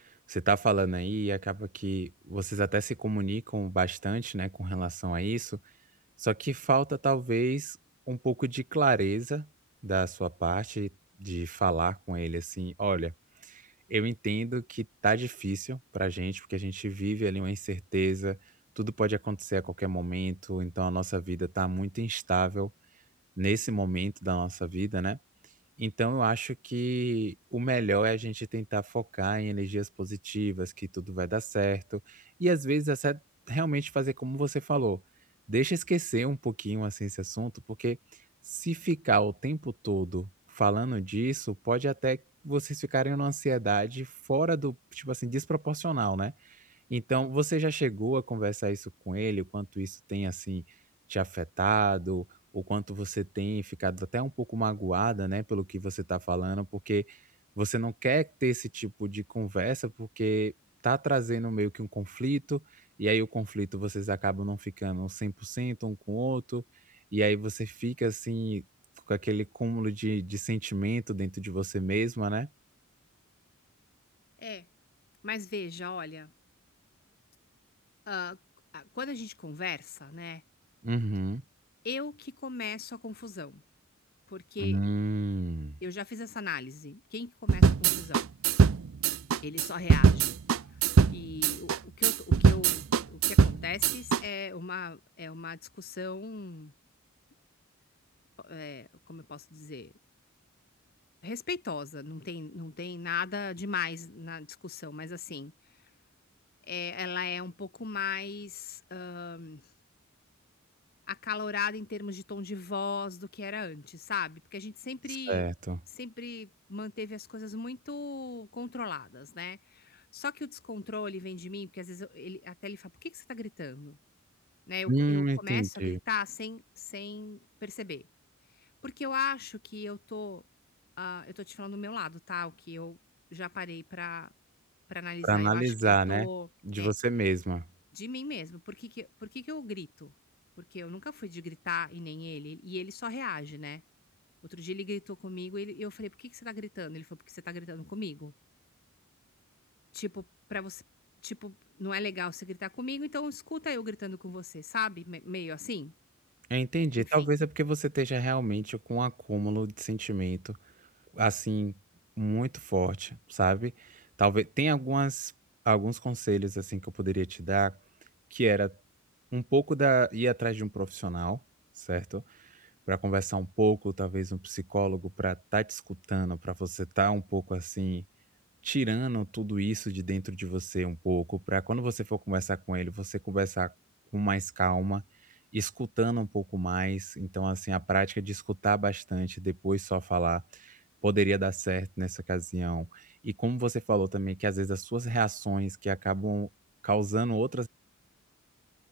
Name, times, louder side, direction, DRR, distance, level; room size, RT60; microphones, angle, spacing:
voice 1, 0.3-5.6 6.2-7.8 8.1-9.5 9.8-10.9 11.2-13.1 13.9-18.4 18.8-22.7 23.4-25.2 25.8-33.2 33.5-35.0 35.5-37.5 37.8-38.0 38.5-40.3 40.5-46.3 46.9-50.6 51.1-52.2 52.5-57.2 57.6-60.5 60.8-62.6 63.0-66.6 67.1-68.6 69.1-72.5 80.8-81.4 84.6-85.7 115.3-115.8 124.9-126.0 135.2-136.3 136.6-137.6 156.5-160.6 161.1-161.7 162.2-163.9 164.2-165.3 165.6-167.7 168.3-168.7 169.3-171.4 171.9-172.2 172.9-178.0 178.6-183.7 184.1-185.0 185.5-190.8 191.0-196.5 196.8-197.7, right 3 dB, 40° right, 1.4 m, -29 dB
voice 2, 75.2-76.3 78.1-78.4 78.7-80.4 81.8-83.6 84.3-84.8 85.8-88.2 89.4-90.4 91.1-96.7 98.4-99.9 101.2-105.5 106.7-109.7 111.1-115.5 115.9-124.0 124.7-128.1 128.8-130.4 131.0-133.0 133.3-134.3 134.9-136.5 136.8-136.9 137.9-140.1 140.6-143.8 144.5-148.3 149.9-150.8 151.2-155.9 157.0-157.3, left 4 dB, 45° left, 1.5 m, -38 dB
sound 1, 87.5-94.2, right 6 dB, 75° right, 0.5 m, -23 dB
open air
head